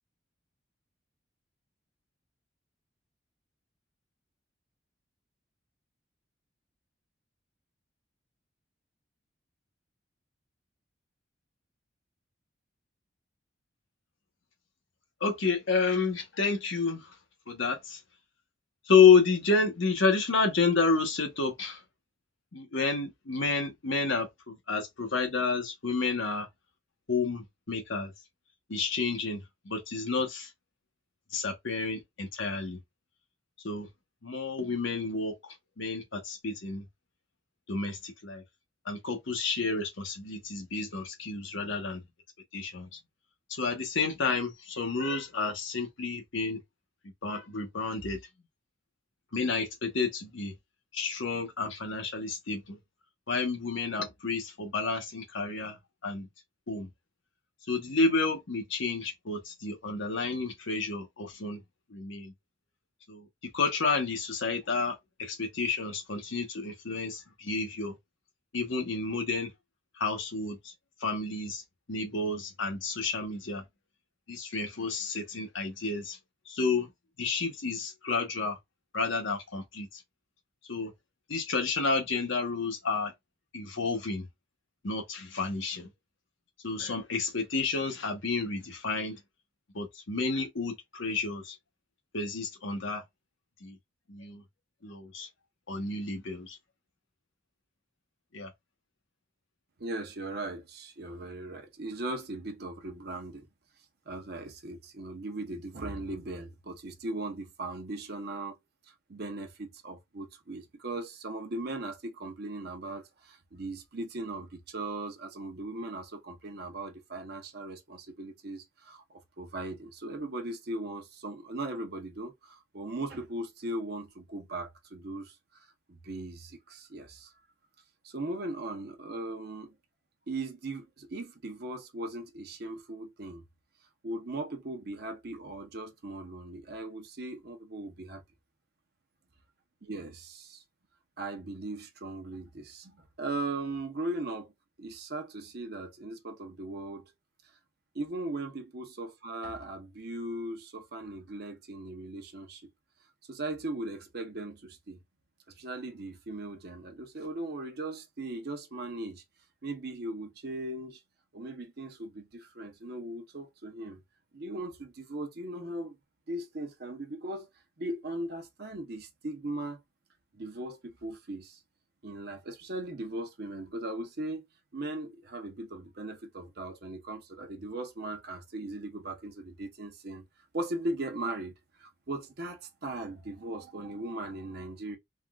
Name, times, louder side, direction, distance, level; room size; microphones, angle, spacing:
voice 1, 15.2-17.1 17.5-18.0 18.9-21.8 22.5-26.5 27.1-28.1 28.7-30.5 31.3-32.8 33.6-33.9 34.2-36.8 37.7-38.4 38.8-42.0 42.5-42.9 43.5-46.6 47.2-48.2 49.3-50.5 50.9-52.8 53.3-55.8 56.0-56.3 56.7-56.9 57.7-61.6 61.9-62.3 63.1-63.3 63.5-67.9 68.5-69.5 70.0-70.7 71.0-71.6 71.9-73.6 74.3-76.2 76.5-76.9 77.2-78.6 78.9-80.0 80.7-80.9 81.3-83.1 83.5-84.3 84.8-85.9 86.6-89.2 89.7-91.6 92.1-93.0 93.6-93.8 94.1-94.4 94.8-95.3 95.7-96.6 98.3-98.5, left 4 dB, 80° left, 0.9 m, -30 dB
voice 2, 99.8-103.5 104.1-108.6 108.9-125.4 125.9-127.3 128.0-129.8 130.3-133.4 134.0-138.2 139.8-140.6 141.2-144.5 144.8-147.1 147.9-152.6 153.3-155.0 155.6-159.2 159.6-161.0 161.3-164.0 164.3-166.0 166.3-167.5 167.8-169.8 170.3-171.6 172.0-174.5 174.7-180.3 180.5-185.0, right 2 dB, 55° right, 0.7 m, -38 dB
3.5 x 2.3 x 2.3 m
head